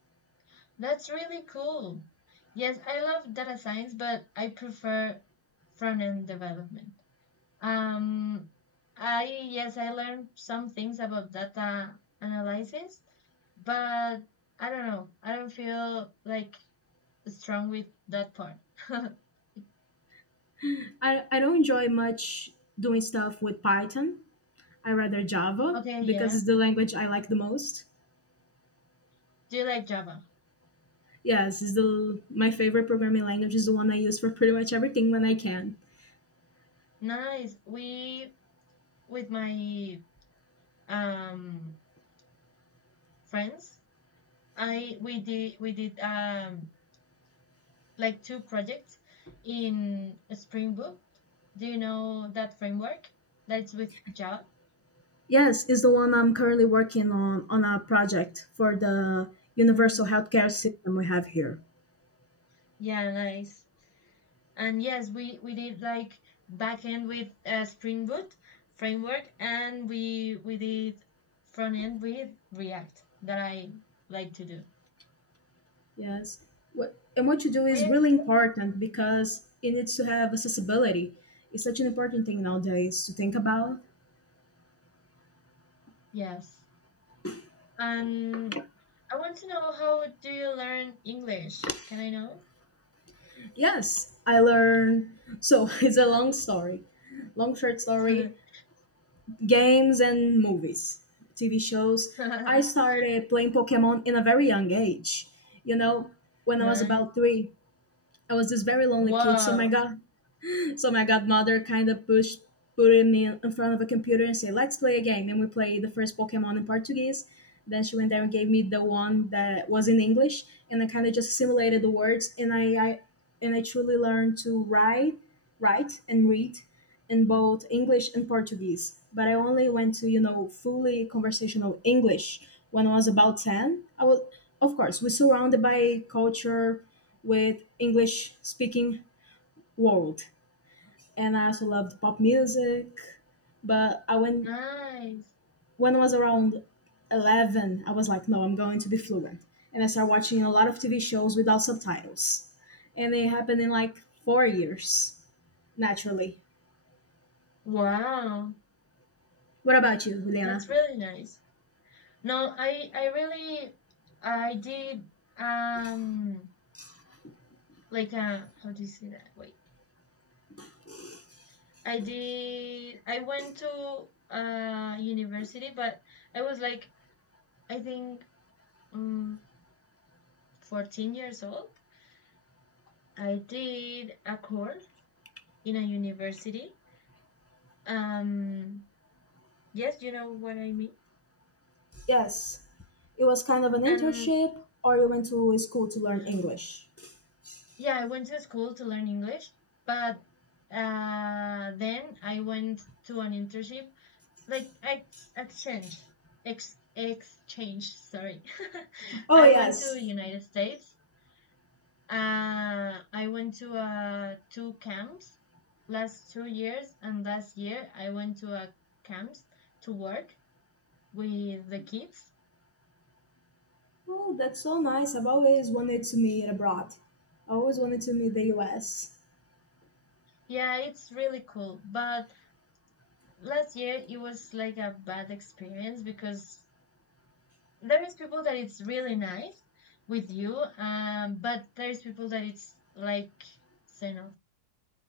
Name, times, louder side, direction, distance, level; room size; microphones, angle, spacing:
voice 1, 0.5-2.0 2.5-5.2 5.8-6.9 7.6-8.5 9.0-12.9 13.7-14.2 14.6-16.5 17.3-19.1 25.7-26.4 29.5-30.2 37.0-38.3 39.1-40.0 40.9-41.8 43.3-43.7 44.6-46.7 48.0-48.8 49.1-51.0 51.5-53.0 53.5-53.9 54.2-54.5 59.6-60.0 62.8-63.5 64.6-66.1 66.5-70.9 71.5-72.9 73.2-73.8 74.1-74.6 77.7-78.3 86.1-86.5 87.8-88.6 89.1-92.4 98.1-98.3 102.2-102.6 102.9-103.0 106.6-107.1 109.0-109.8 144.4-145.2 157.7-158.6 160.4-161.4 161.9-163.7 164.2-165.1 165.4-166.5 167.9-169.5 171.8-176.9 177.7-178.2 178.9-179.4 180.7-181.7 183.2-184.8 185.6-186.7 187.9-188.8 189.7-190.9 193.9-194.3 197.8-199.5 199.9-200.2 200.7-203.9 204.5-206.0 206.4-210.8 212.1-215.3 215.9-218.7 219.0-219.4 219.8-220.3 221.1-222.2 230.5-232.3 233.4-236.6 237.8-239.5 240.1-242.7 243.0-243.6 244.0-244.4, left 6 dB, 80° left, 2.6 m, -33 dB
voice 2, 20.6-22.5 22.8-24.2 24.8-27.8 31.2-35.7 55.3-59.3 59.6-61.6 76.0-76.3 76.7-81.1 81.5-83.8 87.2-87.4 88.5-88.6 91.6-91.8 93.4-96.8 97.1-98.3 99.4-100.9 101.4-102.1 102.5-105.2 105.6-106.1 106.5-107.5 108.3-109.9 110.4-112.4 112.8-117.2 117.7-120.4 120.7-123.0 123.4-125.2 125.6-126.5 127.1-132.4 132.7-136.8 137.2-139.0 139.8-140.3 141.2-143.2 143.6-144.5 145.8-146.6 147.1-149.4 149.7-152.4 153.0-153.9 154.3-155.1 155.8-156.3 159.6-160.6 166.8-166.9 170.6-171.2 192.1-192.6 193.2-196.8 197.5-197.6 209.3-209.8 224.1-226.9 227.5-229.1, left 1 dB, 10° left, 0.9 m, -25 dB
9.0 x 4.6 x 4.4 m
omnidirectional pair, 1.9 m